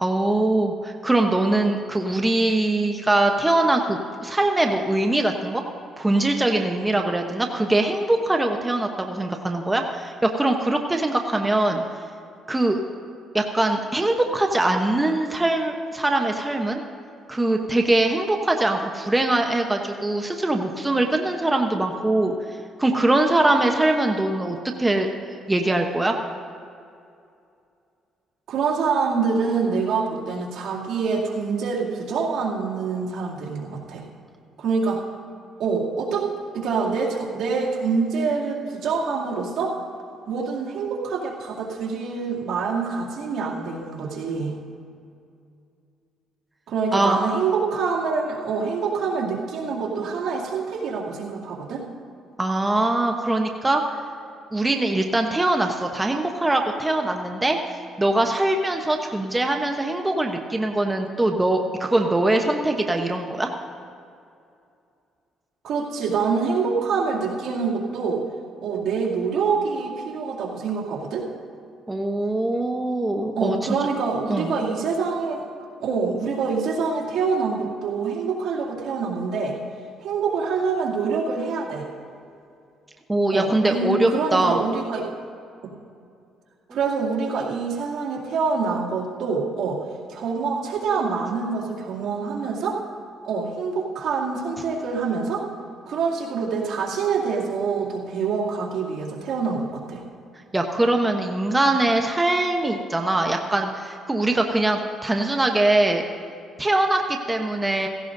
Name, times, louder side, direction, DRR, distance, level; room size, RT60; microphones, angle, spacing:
voice 1, 0.0-5.6 6.0-11.8 12.5-12.8 13.3-16.8 17.3-26.2 46.9-47.2 52.4-54.0 54.5-57.6 58.0-63.5 71.9-73.8 74.3-74.5 83.1-84.7 100.5-106.0 106.6-107.9, right 2 dB, 15° right, 3 dB, 0.9 m, -22 dB
voice 2, 28.5-34.0 34.6-35.0 35.6-36.3 36.5-39.8 40.3-44.6 46.7-51.9 65.6-68.2 68.6-71.3 73.4-75.4 75.8-79.6 80.0-81.9 83.3-85.1 86.7-89.8 90.1-92.8 93.2-95.5 95.9-100.0, right 5 dB, 70° right, -4 dB, 2.6 m, -25 dB
16.5 x 16.5 x 2.7 m, 2.5 s
cardioid pair, 90°, 0 cm